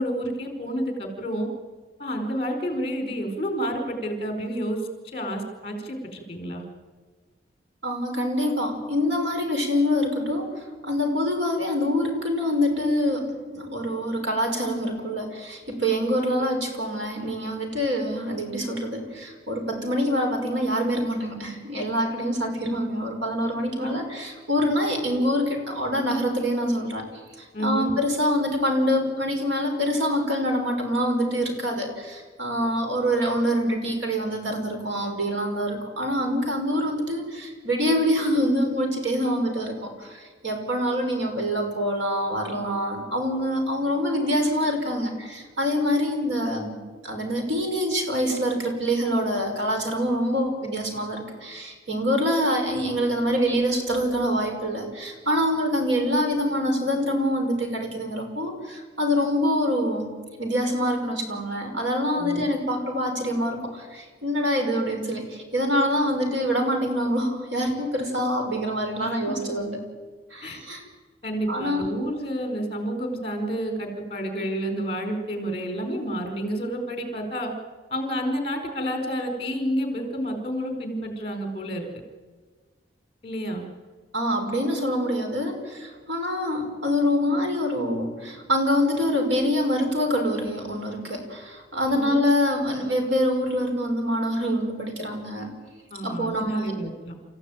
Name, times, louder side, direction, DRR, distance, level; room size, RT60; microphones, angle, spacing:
voice 1, 0.0-1.5 2.0-4.8 5.1-6.6 23.7-23.9 27.5-27.9 62.2-62.4 69.0-69.3 70.4-70.6 71.2-77.5 77.9-81.9 83.2-83.7 91.9-92.2 95.9-97.1, equal, 30° left, 5 dB, 4.6 m, -29 dB
voice 2, 7.8-13.2 13.5-27.0 27.4-46.7 47.0-60.1 60.4-69.8 70.3-70.8 71.5-71.9 84.1-95.5 96.0-96.8, equal, 85° right, 3 dB, 5.7 m, -25 dB
29.5 x 15.0 x 9.2 m, 1.5 s
head